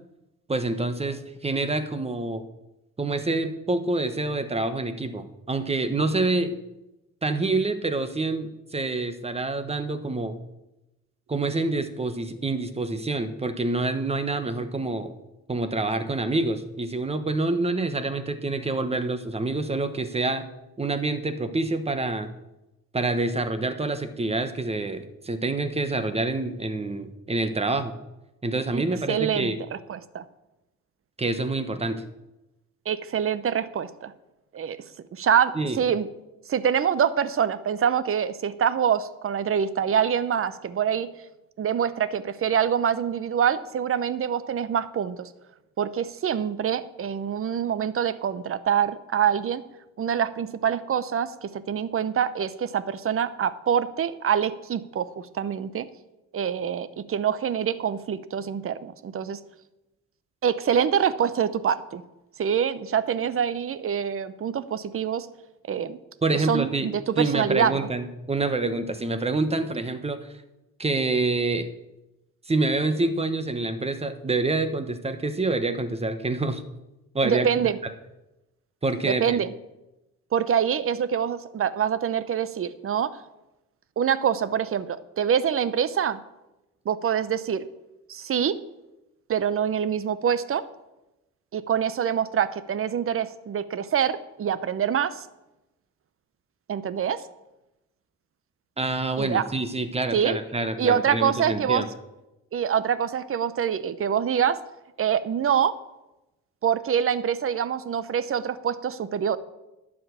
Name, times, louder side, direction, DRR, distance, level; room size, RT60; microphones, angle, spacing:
voice 1, 0.5-2.4 3.0-6.6 7.2-10.4 11.3-15.2 15.5-20.5 20.8-22.3 22.9-28.0 28.4-29.6 31.2-32.0 35.5-35.8 66.2-66.9 67.1-70.3 70.8-71.7 72.5-76.6 77.1-77.5 78.8-79.4 98.8-101.9, right 2 dB, 20° right, 10 dB, 1.2 m, -27 dB
voice 2, 29.1-30.2 32.9-34.1 34.5-34.8 35.1-36.1 36.5-41.1 41.6-45.3 45.8-49.6 50.0-55.9 56.3-59.4 60.4-62.0 62.4-65.3 65.7-66.0 66.3-67.9 77.2-77.8 79.0-79.5 80.3-83.1 84.0-86.2 86.9-87.7 88.1-88.6 89.3-90.6 91.5-95.3 96.7-97.2 99.2-99.4 100.1-100.4 100.8-101.8 102.5-104.6 105.0-105.7 106.6-109.4, right 8 dB, 45° right, 15 dB, 0.8 m, -25 dB
12.0 x 5.2 x 8.4 m, 0.96 s
cardioid pair, 90°, 30 cm